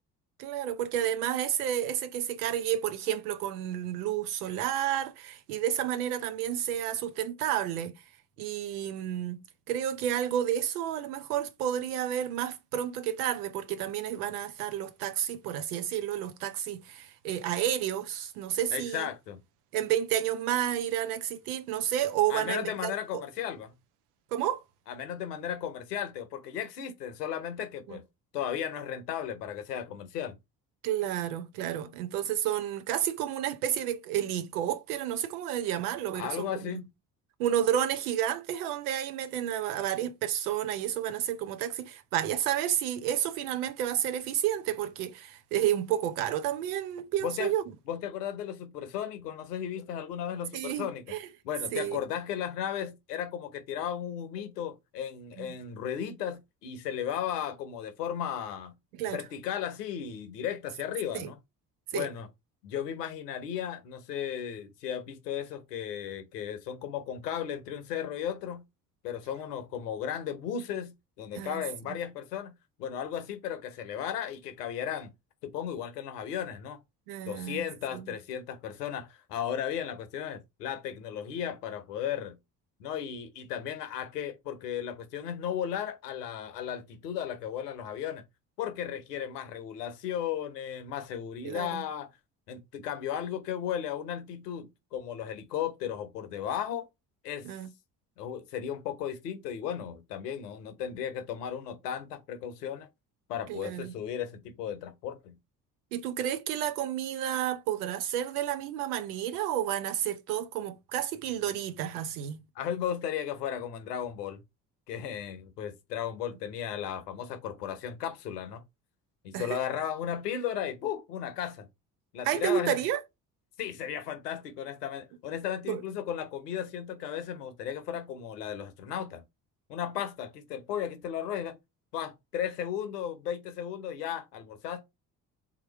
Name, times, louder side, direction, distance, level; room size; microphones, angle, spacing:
voice 1, 0.4-7.9 8.4-9.4 9.7-19.1 19.7-23.2 24.3-24.6 27.9-28.0 30.8-36.8 37.4-47.6 50.5-51.3 51.7-52.0 55.4-55.5 58.9-59.2 61.1-61.3 61.9-62.1 71.4-71.6 77.1-77.6 77.9-78.1 91.4-91.8 97.4-97.7 103.5-103.9 105.9-112.4 119.3-119.6 122.2-123.0 125.7-125.8, right 11 dB, 65° right, 0.8 m, -31 dB
voice 2, 18.7-19.4 22.3-23.7 24.9-28.0 28.3-30.4 36.1-36.9 47.2-47.5 47.9-51.1 51.4-58.7 59.1-61.4 61.9-62.3 62.6-68.6 69.0-72.5 72.8-75.1 75.4-76.8 77.2-82.4 82.8-88.2 88.6-92.1 92.5-96.9 97.2-97.5 98.2-102.9 103.3-105.4 112.6-114.4 114.9-118.6 119.2-121.7 122.1-122.8 123.6-129.2 129.7-131.6 131.9-134.8, left 9 dB, 75° left, 0.8 m, -35 dB
3.7 x 2.8 x 4.5 m
figure-of-eight pair, 50°, 48 cm